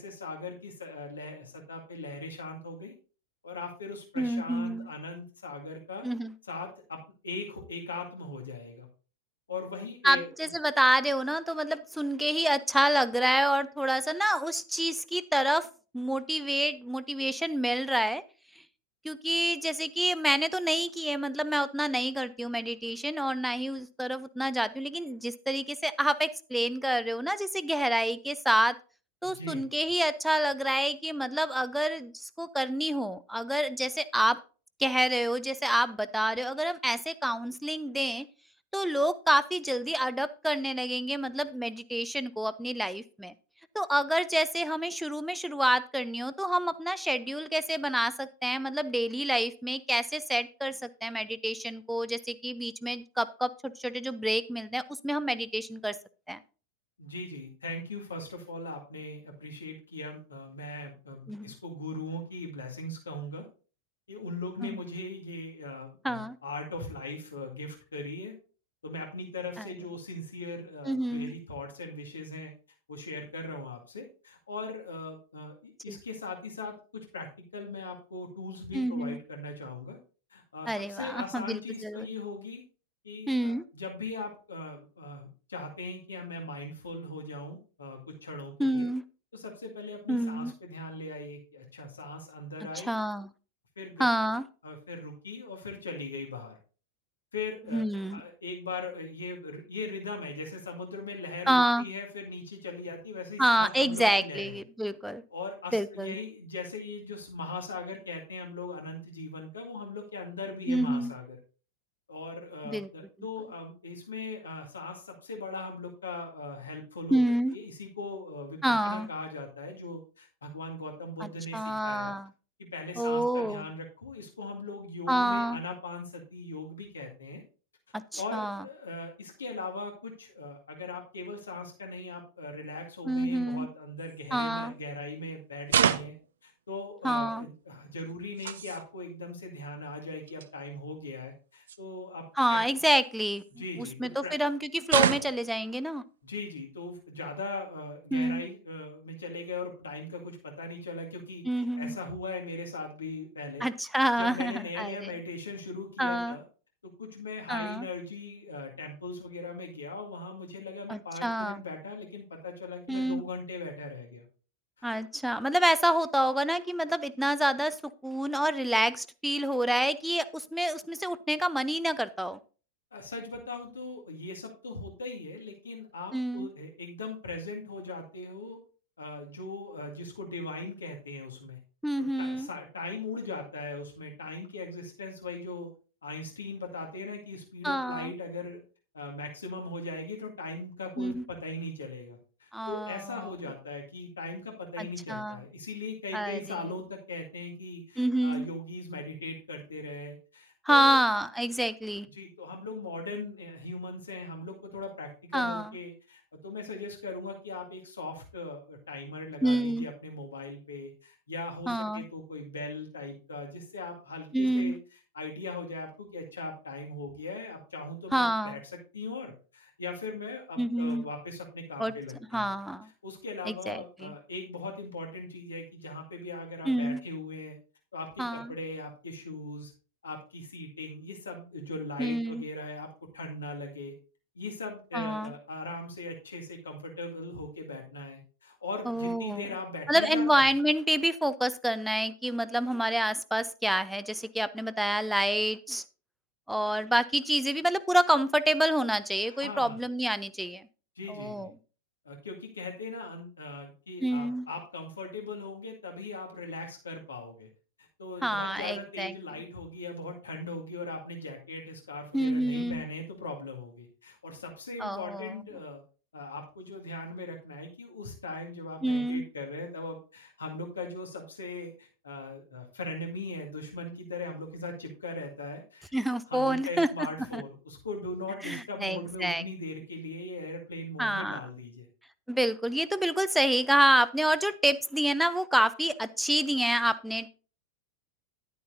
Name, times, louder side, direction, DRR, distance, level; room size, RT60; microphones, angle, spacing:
voice 1, 0.0-2.9 3.4-6.1 6.5-8.9 9.5-10.5 29.2-29.7 57.0-63.4 64.1-68.3 68.8-72.5 72.9-80.0 80.3-82.6 83.0-88.9 89.3-92.9 93.8-94.3 94.6-96.6 97.3-97.8 98.1-104.6 105.3-111.4 112.1-117.2 117.5-122.1 122.6-127.4 128.2-136.1 136.4-142.6 143.5-144.3 146.2-153.7 154.2-156.4 156.8-164.2 164.8-164.9 172.9-178.6 179.0-181.6 182.2-185.7 186.0-188.6 188.9-200.9 202.1-214.8 215.1-218.6 218.9-222.5 223.0-227.6 227.9-229.7 230.0-232.9 233.1-233.9 234.4-240.4 249.2-249.8 251.0-251.5 252.0-257.5 258.0-265.8 266.1-275.9 276.3-281.9, left 3 dB, 70° left, 2 dB, 2.1 m, -39 dB
voice 2, 4.2-4.9 6.0-6.3 10.0-15.7 15.9-18.2 19.0-28.8 29.2-34.4 34.8-38.3 38.7-43.3 43.7-56.0 56.3-56.4 61.3-61.5 64.6-64.8 66.0-66.4 69.6-69.7 70.9-71.3 75.9-76.0 78.7-79.2 80.7-82.1 83.3-83.6 88.6-89.0 90.1-90.5 92.7-93.3 94.0-94.4 97.7-98.2 101.5-101.9 103.4-105.2 105.7-106.2 110.7-111.1 112.7-112.9 117.1-117.5 118.6-119.1 121.2-122.3 123.0-123.6 125.1-125.6 127.9-128.6 133.1-133.7 134.3-134.7 137.0-137.4 142.4-143.4 144.0-146.0 148.1-148.4 151.5-152.0 153.6-155.1 156.0-156.4 157.5-157.9 160.9-161.6 162.9-163.2 164.8-167.8 168.0-172.4 176.1-176.5 181.8-182.5 187.6-188.1 191.0-191.2 192.5-193.0 194.8-195.4 196.1-196.4 198.0-198.5 200.7-202.1 205.3-205.7 209.4-209.9 211.7-212.0 214.3-214.7 218.1-218.6 220.6-221.1 221.8-221.9 222.3-222.9 223.5-224.1 226.7-227.0 228.2-228.5 232.0-232.4 234.9-235.3 238.9-239.4 239.9-245.8 246.5-250.6 251.1-251.5 254.0-254.4 258.2-259.1 262.1-262.8 264.8-265.3 268.8-269.2 275.9-276.9 277.3-277.4 278.4-279.4 281.0-281.4 282.3-287.3, right 1 dB, ahead, 13 dB, 0.5 m, -28 dB
sound 1, 134.0-134.2 135.7-136.3 138.1-138.8 140.0-140.1 140.3-140.5 141.7-141.8 142.8-143.8 144.9-145.5, right 8 dB, 65° right, 0.5 m, -27 dB
11.0 x 9.4 x 2.7 m, 0.36 s
figure-of-eight pair, 90°, 0 cm